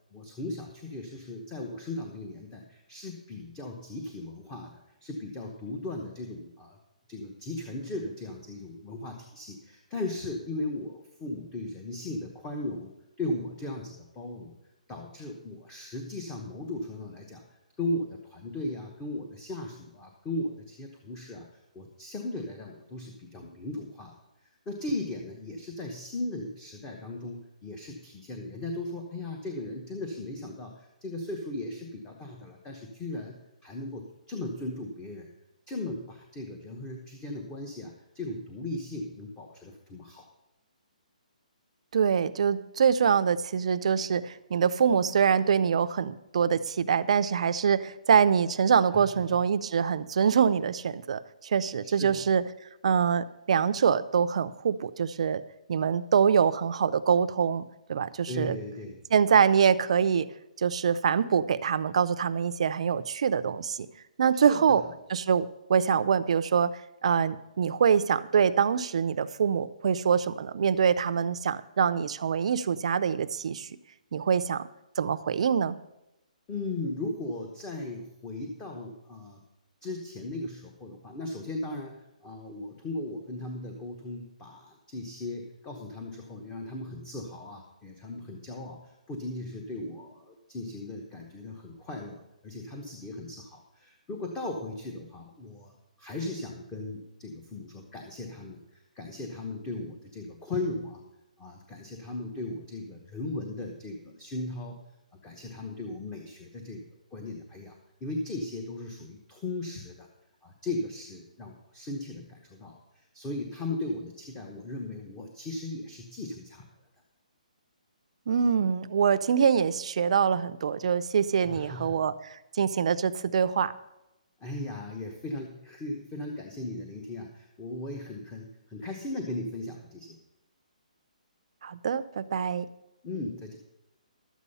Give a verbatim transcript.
我从小确确实实在我生长的那个年代是比较集体文化的，是比较独断的这种啊这个集权制的这样子一种文化体系。但是因为我父母对人性的宽容，对我这样子的包容，导致我实际上某种程度上来讲，跟我的团队呀、啊、跟我的下属啊、跟我的这些同事啊，我相对来讲我都是比较民主化的。那这一点呢，也是在新的时代当中，也是体现了人家都说，哎呀，这个人真的是没想到，这个岁数也是比较大的了，但是居然还能够这么尊重别人，这么把这个人和人之间的关系啊，这种独立性能保持得这么好。对，就最重要的其实就是你的父母虽然对你有很多的期待，但是还是在你成长的过程中一直很尊重你的选择。确实，这就是，是嗯，两者都很互补，就是你们都有很好的沟通，对吧？就对是对，现在你也可以就是反哺给他们，告诉他们一些很有趣的东西。那最是的。后就是我想问，比如说，呃，你会想对当时你的父母会说什么呢？面对他们想让你成为艺术家的一个期许，你会想怎么回应呢？嗯，如果再回到呃之前那个时候的话，那首先当然啊、呃我通过我跟他们的沟通，把这些告诉他们之后，也让他们很自豪啊，也让他们很骄傲，不仅仅是对我进行的感觉到很快乐，而且他们自己也很自豪。如果倒回去的话，我还是想跟这个父母说，感谢他们，感谢他们对我的这个宽容啊，啊，感谢他们对我这个人文的这个熏陶啊，感谢他们对我美学的这个观念的培养，因为这些都是属于通识的啊，这个是让我深切的感受到了，所以他们对我的期待，我认为我其实也是继承下来了嗯，我今天也学到了很多，就谢谢的。你和我进行的这次对话。哎呀，也非常非常感谢你的聆听啊，我我也很很很开心的跟你分享这些。好的，拜拜。嗯，再见。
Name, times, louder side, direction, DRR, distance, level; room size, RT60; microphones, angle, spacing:
voice 1, 0.1-6.8 7.1-14.5 14.9-17.4 17.8-24.1 24.7-33.3 33.6-35.3 35.7-40.3 48.9-49.1 51.8-52.2 58.2-59.0 64.3-64.9 76.5-79.4 79.8-81.9 82.2-101.0 101.4-104.8 105.2-106.8 107.1-107.8 108.0-110.1 110.4-112.8 113.1-116.6 121.4-122.0 124.4-130.2 133.0-133.6, left 2 dB, 10° left, 2 dB, 1.0 m, -37 dB
voice 2, 41.9-52.4 52.8-55.4 55.7-58.6 59.1-60.3 60.6-63.9 64.2-64.8 65.1-66.7 67.0-73.7 74.1-74.7 75.0-75.8 118.3-123.7 131.6-132.7, right 7 dB, 50° right, 12 dB, 0.6 m, -25 dB
12.0 x 8.3 x 5.6 m, 0.91 s
hypercardioid pair, 170°, 4 cm